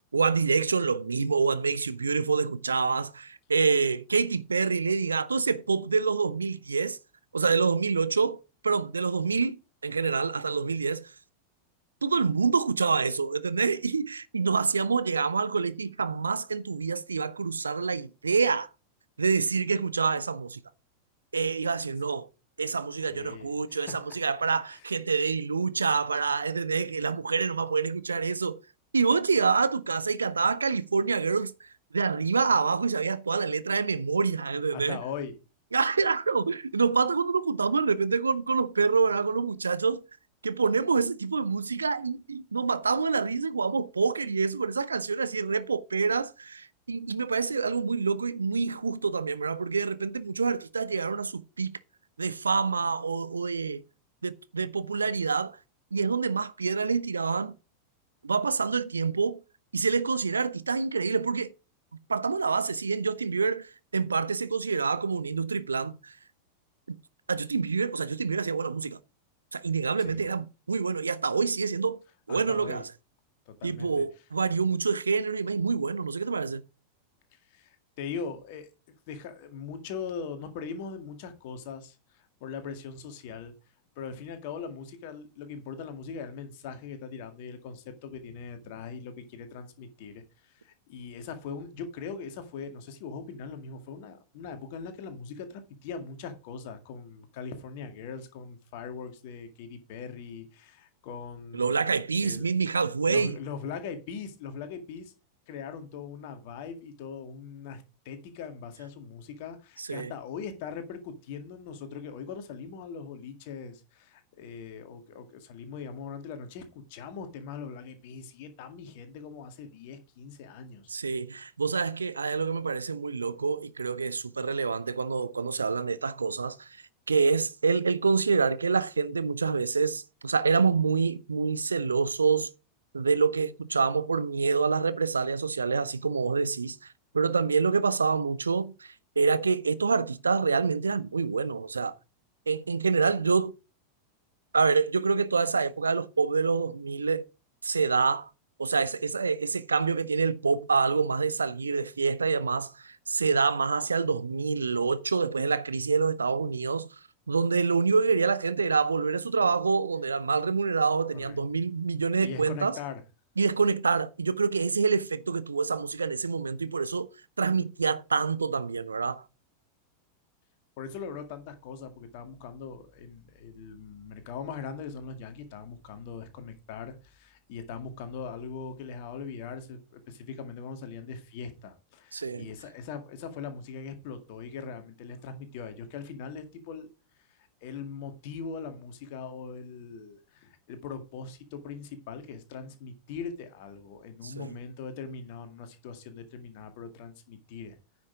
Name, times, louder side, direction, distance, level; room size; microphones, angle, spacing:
voice 1, 0.1-7.0 7.3-11.1 12.0-18.7 19.2-20.6 21.3-22.3 22.6-28.6 28.9-31.7 31.9-35.0 35.7-40.0 40.4-51.8 52.2-53.8 54.2-55.6 55.9-57.5 58.2-59.4 59.7-61.5 62.1-66.1 67.3-69.0 69.5-72.0 72.3-72.9 73.6-76.6 101.5-103.4 109.8-110.1 120.9-126.7 127.1-132.5 132.9-136.8 137.1-141.9 142.5-143.5 144.5-147.3 147.6-148.3 148.6-156.9 157.3-162.8 163.4-167.1 167.4-169.2 182.1-182.5 194.2-194.5, right 5 dB, 75° right, 0.5 m, -27 dB
voice 2, 23.1-24.0 24.7-24.9 34.7-35.3 70.0-70.3 72.3-72.8 73.5-74.0 77.3-78.7 79.1-83.5 84.0-102.5 103.1-105.1 105.5-120.9 161.1-161.4 162.2-163.0 170.8-186.9 187.6-197.8, left 6 dB, 50° left, 2.0 m, -41 dB
9.7 x 6.4 x 4.8 m
figure-of-eight pair, 90°, 0 cm